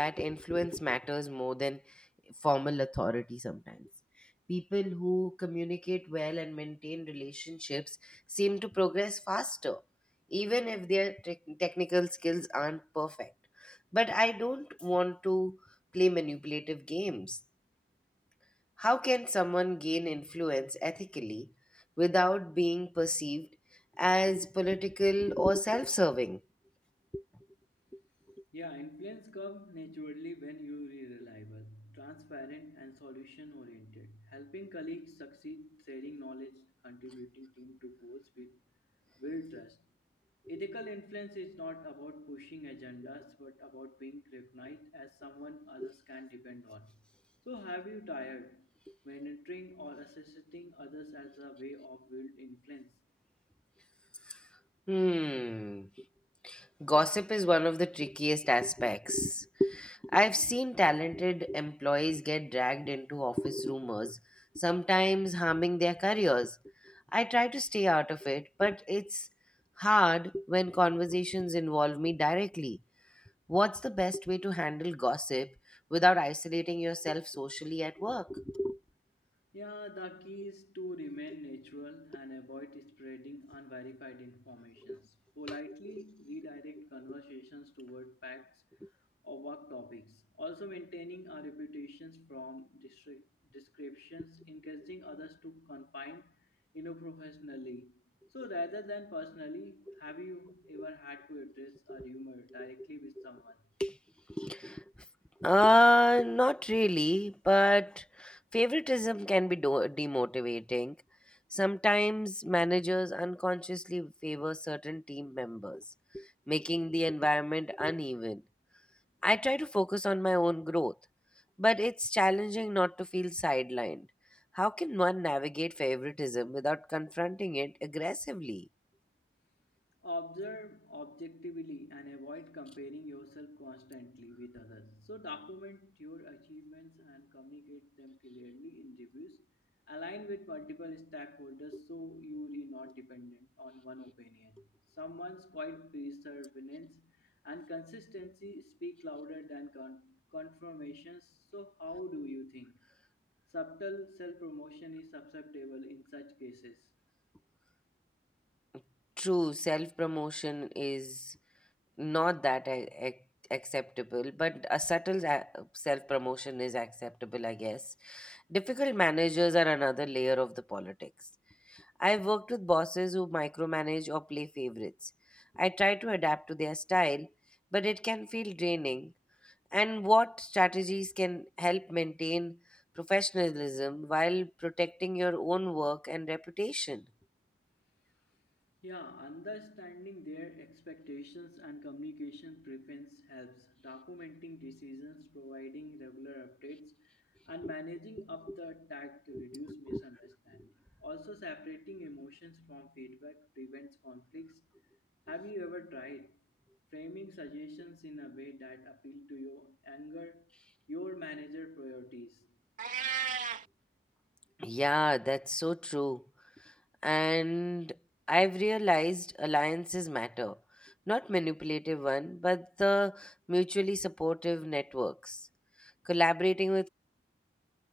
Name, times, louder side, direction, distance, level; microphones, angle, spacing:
voice 1, 0.0-1.8 2.4-3.9 4.5-9.8 10.3-13.3 13.6-15.6 15.9-17.4 18.8-21.5 22.0-23.5 24.0-26.4 27.1-27.2 45.8-45.9 54.9-55.9 56.4-64.2 64.5-66.6 66.8-69.3 69.8-72.8 73.5-75.5 75.9-78.8 84.9-85.0 103.8-104.0 104.4-104.8 105.4-110.9 111.5-115.8 116.1-118.4 119.2-120.9 121.6-124.1 124.5-128.7 159.2-161.3 162.0-163.2 163.5-171.1 171.7-174.9 175.5-177.3 177.7-179.1 179.7-182.6 183.0-187.0 199.3-199.4 199.9-200.0 214.6-216.2 217.0-218.0 218.3-220.6 220.8-225.4 226.0-226.9, left 1 dB, 5° left, 1.2 m, -30 dB
voice 2, 28.5-38.6 39.2-39.9 40.5-47.0 47.5-48.7 49.0-52.9 79.5-88.6 89.2-93.3 93.5-96.4 96.7-98.0 98.3-103.6 130.0-139.5 139.9-144.6 145.0-152.8 153.5-156.9 188.8-197.1 197.5-200.7 201.0-204.7 205.3-206.4 206.9-210.5 210.9-212.5, left 1 dB, 65° left, 3.4 m, -45 dB
Meow, 212.8-213.7, right 8 dB, 50° right, 3.1 m, -34 dB
head